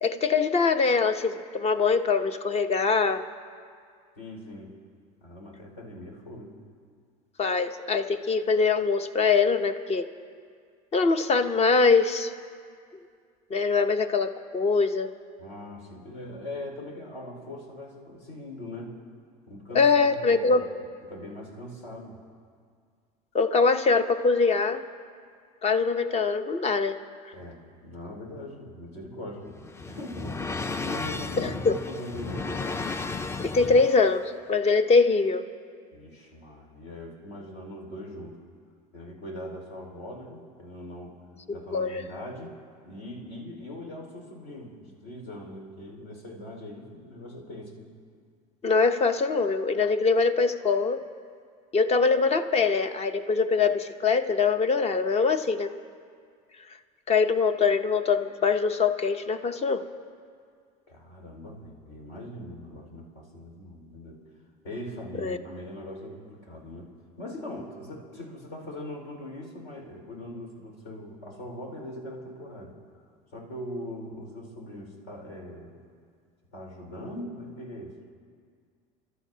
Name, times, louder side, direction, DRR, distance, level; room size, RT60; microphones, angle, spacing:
voice 1, 0.0-3.2 7.4-10.0 10.9-12.3 13.5-15.1 19.7-20.6 23.3-24.8 25.6-27.0 31.4-31.7 33.4-35.5 41.7-42.0 48.6-51.0 51.7-55.7 57.1-59.8 65.2-65.4, left 4 dB, 35° left, 9 dB, 0.8 m, -23 dB
voice 2, 4.1-4.8 5.2-6.6 15.4-18.9 19.5-20.6 21.1-22.2 27.3-29.5 29.8-32.5 35.9-38.4 38.9-41.2 41.5-42.5 42.8-47.9 60.9-64.2 64.6-66.9 67.2-72.8 73.3-75.8 76.5-78.0, left 1 dB, 75° left, 0 dB, 4.8 m, -41 dB
sound 1, 29.1-34.2, left 3 dB, 15° left, 0.5 m, -34 dB
28.5 x 13.0 x 2.8 m, 2.1 s
supercardioid pair, 100°, 19 cm